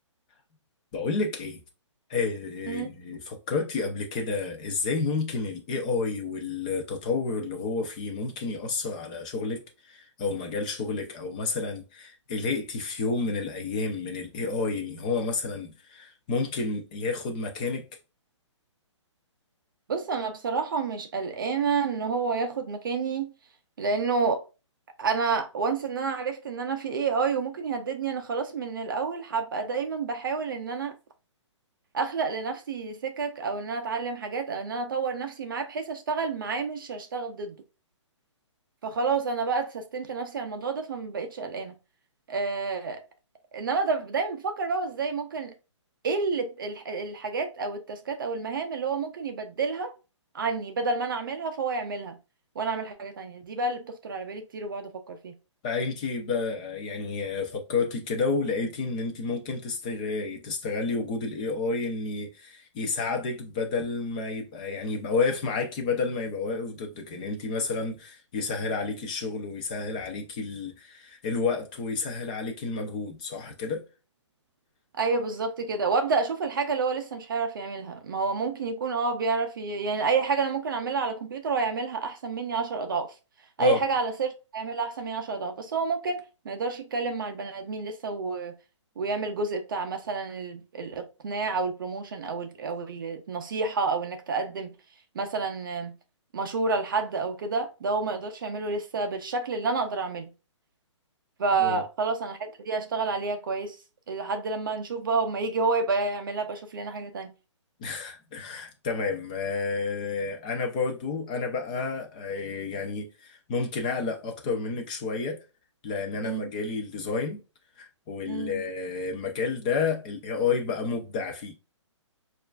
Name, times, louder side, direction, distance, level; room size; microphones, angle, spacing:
voice 1, 0.9-1.6 2.1-17.8 55.6-73.8 83.6-83.8 101.6-101.8 107.8-115.4 115.8-117.4 117.8-121.6, left 4 dB, 15° left, 0.4 m, -30 dB
voice 2, 19.9-23.3 23.8-24.4 25.0-30.9 31.9-37.6 38.8-41.7 42.3-43.0 43.5-45.5 46.0-49.9 50.3-52.2 52.6-55.3 75.0-83.2 83.6-88.5 89.0-94.7 95.1-95.9 96.3-100.3 101.4-103.8 104.1-107.3 116.2-116.5 118.3-118.6, right 4 dB, 45° right, 0.5 m, -29 dB
6.6 x 2.4 x 2.3 m
hypercardioid pair, 170°, 16 cm